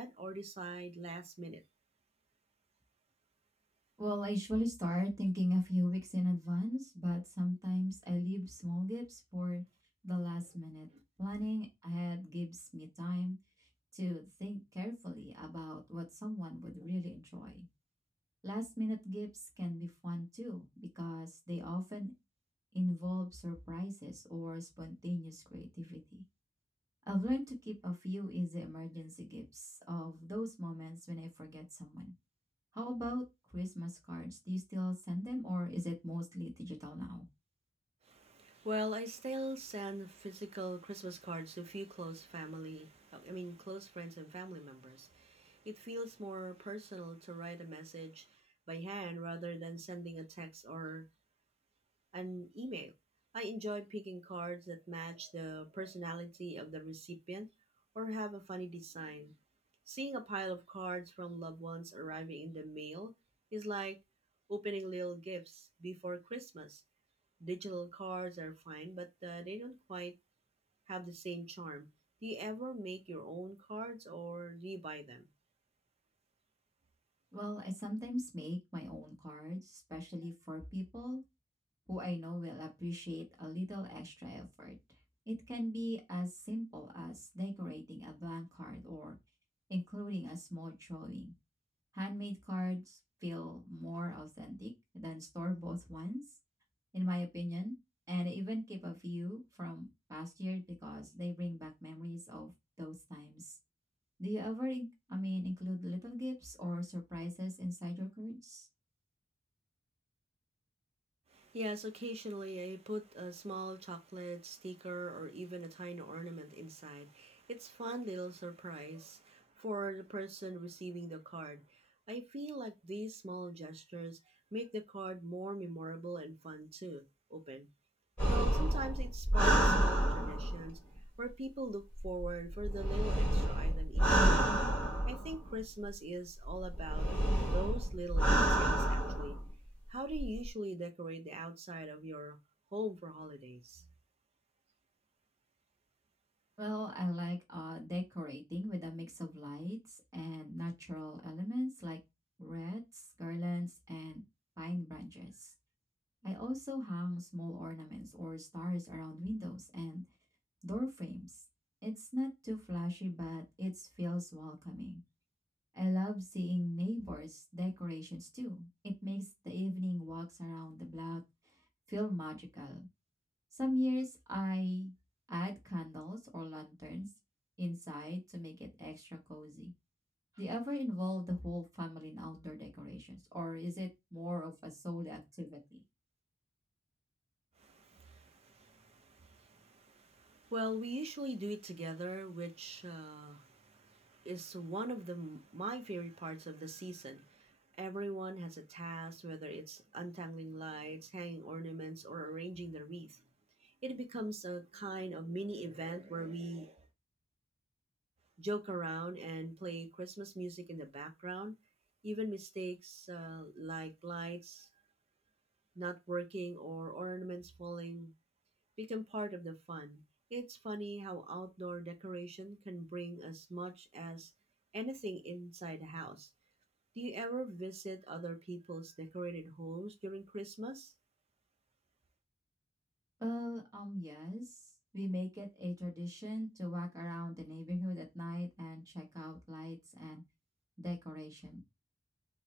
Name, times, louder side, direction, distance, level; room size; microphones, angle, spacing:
voice 1, 0.0-1.6 38.1-48.4 48.7-51.0 52.1-52.9 53.3-57.5 57.9-59.3 59.9-63.1 63.5-64.0 64.5-66.8 67.4-70.1 70.9-71.9 72.2-75.2 111.3-127.0 127.3-127.7 128.2-130.8 131.2-134.5 135.1-137.1 137.4-139.4 139.9-142.4 142.7-143.8 187.6-203.2 203.6-206.9 208.4-211.5 212.0-214.7 215.8-218.1 218.8-220.0 220.3-224.3 224.7-226.3 227.0-230.9, right 2 dB, 35° right, 0.5 m, -42 dB
voice 2, 4.0-9.6 10.0-10.9 11.2-13.4 13.9-17.7 18.4-19.3 19.6-22.1 22.7-26.2 27.1-32.1 32.7-33.2 33.5-37.3 77.3-81.2 81.9-84.7 85.3-89.2 89.7-91.3 91.9-96.2 96.9-97.7 98.1-102.5 102.8-103.5 104.2-108.7 146.6-152.0 152.4-154.2 154.6-155.5 156.2-160.0 160.6-161.3 161.8-165.0 165.7-171.2 171.9-172.9 173.5-174.9 175.3-177.1 177.6-179.7 180.3-185.8 233.2-234.6 234.9-240.2 240.8-241.6, equal, 20° right, 1.0 m, -39 dB
sound 1, 128.2-130.7 131.9-135.6 136.4-139.4 140.1-140.4, right 1 dB, 10° left, 1.2 m, -30 dB
4.4 x 2.0 x 2.9 m
head